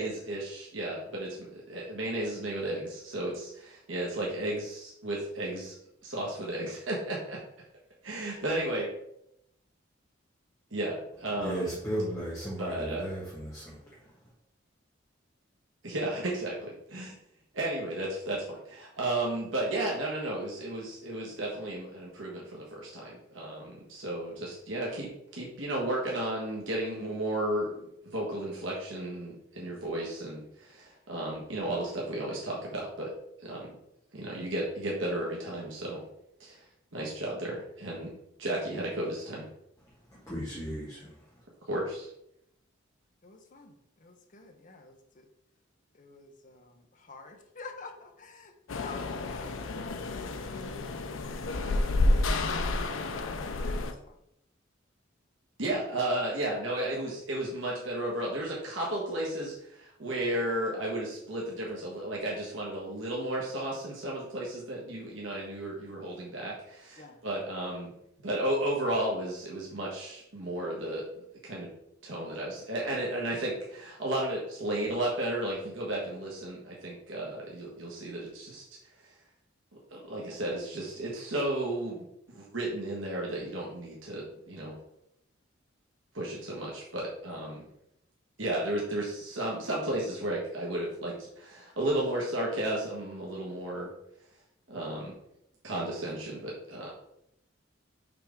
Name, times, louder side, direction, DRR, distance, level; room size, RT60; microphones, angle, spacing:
voice 1, 0.0-5.7 6.0-7.4 8.0-8.9 10.7-11.8 12.6-13.0 15.8-17.1 17.5-33.1 33.4-33.7 34.1-36.0 36.4-36.6 36.9-38.1 38.4-39.5 41.7-42.1 55.6-67.9 68.2-71.0 71.4-71.7 72.0-78.6 79.9-82.1 82.3-84.7 86.1-87.6 88.4-93.9 94.7-95.1 95.6-96.9, right 1 dB, 75° right, -3 dB, 1.3 m, -33 dB
voice 2, 11.4-14.0 40.2-41.1, right 1 dB, 15° left, -7 dB, 1.3 m, -35 dB
voice 3, 43.2-43.7 44.0-45.3 45.9-49.6 53.3-54.2 67.0-67.2, left 3 dB, 40° left, 5 dB, 0.8 m, -50 dB
sound 1, 48.7-53.9, left 2 dB, 90° left, 0.6 m, -30 dB
5.8 x 3.5 x 5.1 m, 0.78 s
head